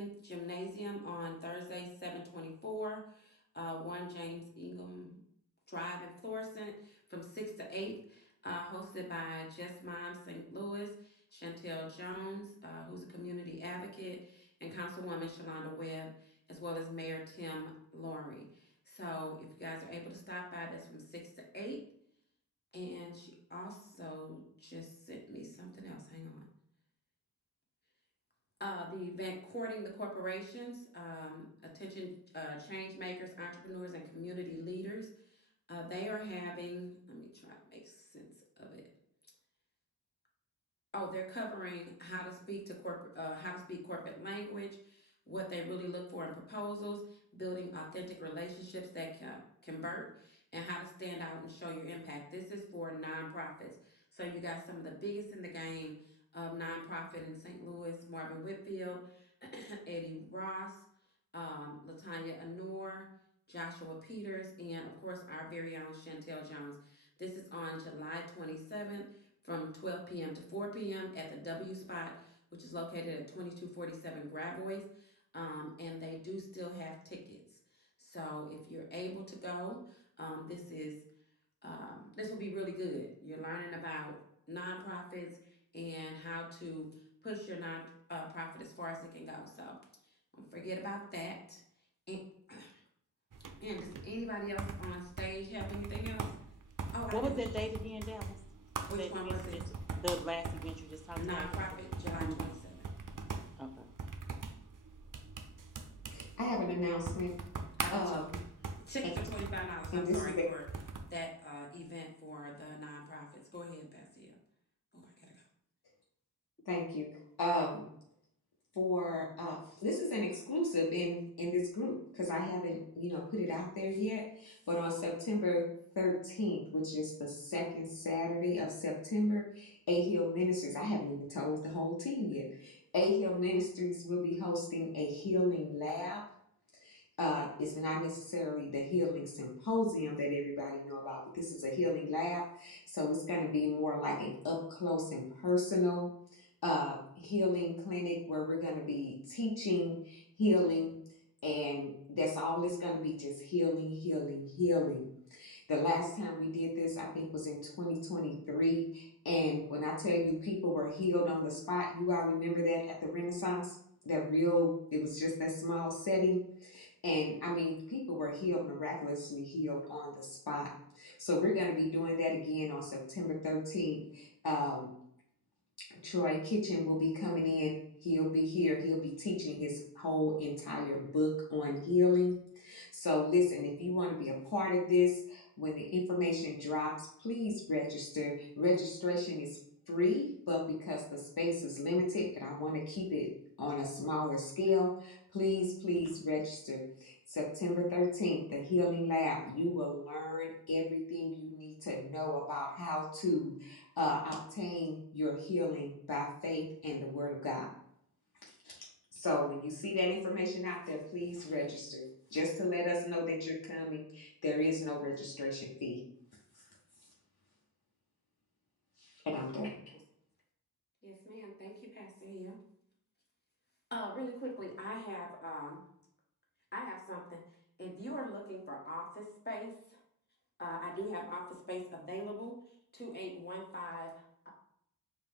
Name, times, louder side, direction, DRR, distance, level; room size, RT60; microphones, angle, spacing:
voice 1, 0.0-5.2 5.7-21.8 22.7-26.5 28.6-35.4 35.7-38.3 38.6-38.8 40.9-60.8 61.3-63.1 63.5-77.4 77.8-81.0 81.6-84.2 84.5-89.7 90.4-91.6 92.1-92.8 93.6-96.3 96.9-97.5 98.9-99.7 101.2-102.8 107.8-108.3 108.9-110.6 111.1-114.3 114.9-115.3 221.0-222.6 223.9-225.8 226.7-227.4 227.8-230.0 230.6-232.5 232.9-234.5, equal, 25° left, -1 dB, 1.1 m, -43 dB
sound 1, 93.3-111.1, right 4 dB, 55° right, 0.5 m, -43 dB
voice 2, 97.1-98.4 99.0-99.6 100.0-101.5 102.2-102.3 103.6-103.9, equal, ahead, 5 dB, 0.5 m, -40 dB
voice 3, 106.1-107.3 107.9-108.2 109.9-110.2 116.7-117.1 117.4-117.9 118.8-125.6 126.0-136.2 136.8-146.1 146.4-150.9 151.4-163.7 164.0-170.7 170.9-174.9 175.9-177.8 178.0-189.6 189.9-193.3 193.6-207.7 208.6-208.8 209.1-212.0 212.3-216.0 219.0-219.7, left 2 dB, 75° left, -3 dB, 0.8 m, -33 dB
4.7 x 2.2 x 3.5 m, 0.67 s
wide cardioid pair, 50°, 38 cm